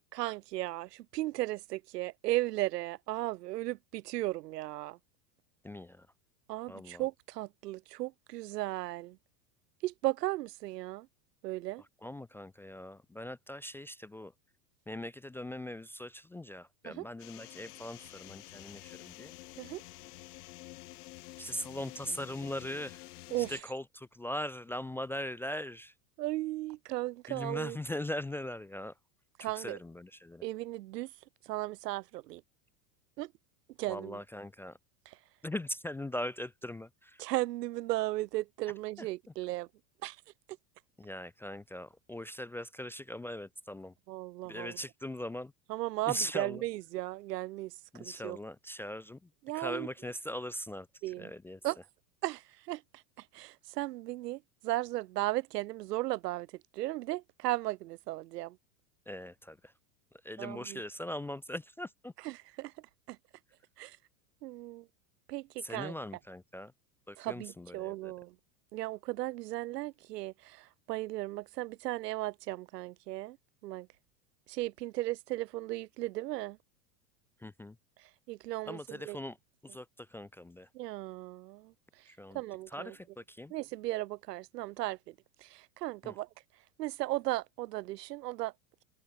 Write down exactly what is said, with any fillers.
Kanki ya şu Pinterest'teki evlere abi ölüp bitiyorum ya. Değil mi ya? Abi Valla. çok tatlı, çok güzel. Hiç bakar mısın ya böyle? Bakmam mı kanka ya? Ben hatta şey işte bu memlekete dönme mevzusu açılınca ben, Aha, ben dedim belki ev falan tutarım hani kendim yaşarım diye. aha. İşte salon tasarımları, işte Of. koltuklar, lambaderler, Ay kanka bilmem Allah. neler neler ya. Çok Kanka severim böyle şeyleri. evini düz sana misafir olayım. Hı, Kendimi Vallahi kanka. Kendini davet ettirme. kendimi davet ettirme şekli. Yani kanka o işler biraz karışık ama evet tamam. Allah Bir eve Allah. çıktığım zaman Tamam abi inşallah gelmeyiz ya. Gelmeyiz, sıkıntı yok. inşallah çağırırım. Bir kahve makinesi de alırsın artık Geldim. hediyesi. Sen beni zar zor davet kendimi zorla davet ettiriyorum. Bir de kahve makinesi alacağım. Ee tabii. Elim boş Abi. gelirsen almam seni. Hmm, Peki Senin var mı kanka. kanka? Bakıyor Tabii musun ki böyle evlere? oğlum. Ya o kadar güzeller ki. Bayılıyorum. Bak sen bir tane ev atacağım kanki. Bak. Şey Pinterest telefonda yüklü değil mi? Hı hı. Yüklü Ama olması gerekiyor. telefonum uzakta kankam be. Ya. Şu an bir Tamam tarif et kanki. bakayım. Neyse bir ara bakarsın. Tamam tarif edeyim. Kanka Hı bak. Mesela o da o da düşün. O da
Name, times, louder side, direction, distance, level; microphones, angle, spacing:
voice 1, 0.1-5.0 6.5-9.2 9.8-11.1 11.4-11.8 16.8-17.0 19.6-19.8 23.3-23.5 26.2-27.8 29.4-29.8 30.4-31.1 31.4-32.4 33.2-33.3 33.8-34.2 37.2-39.7 40.0-40.2 44.1-44.8 45.7-48.4 49.5-49.9 51.0-51.3 51.6-51.8 52.2-52.8 53.2-56.5 56.7-58.6 60.4-60.8 62.2-62.7 63.1-63.2 63.8-64.0 64.4-64.9 65.3-65.9 67.2-68.3 68.7-73.4 73.6-73.9 74.5-76.6 78.3-79.2 80.7-81.7 82.3-82.9 83.5-85.1 85.4-86.3 86.8-88.5, right 17 dB, 85° right, 1.1 m, -36 dB
voice 2, 5.6-6.1 6.7-7.1 11.8-14.3 14.9-19.3 21.4-23.0 23.4-25.9 27.3-29.0 29.4-30.4 33.9-34.8 35.4-37.2 39.0-39.1 41.0-43.9 44.4-45.5 46.1-46.6 47.9-51.6 59.1-59.7 60.1-62.1 65.6-66.7 67.1-68.1 77.4-77.8 78.7-79.4 79.6-80.7 82.1-82.4 82.7-83.5 86.0-86.2, left 1 dB, 5° left, 0.4 m, -40 dB
sound 1, 17.2-23.6, left 18 dB, 75° left, 4.1 m, -49 dB
supercardioid pair, 130°, 47 cm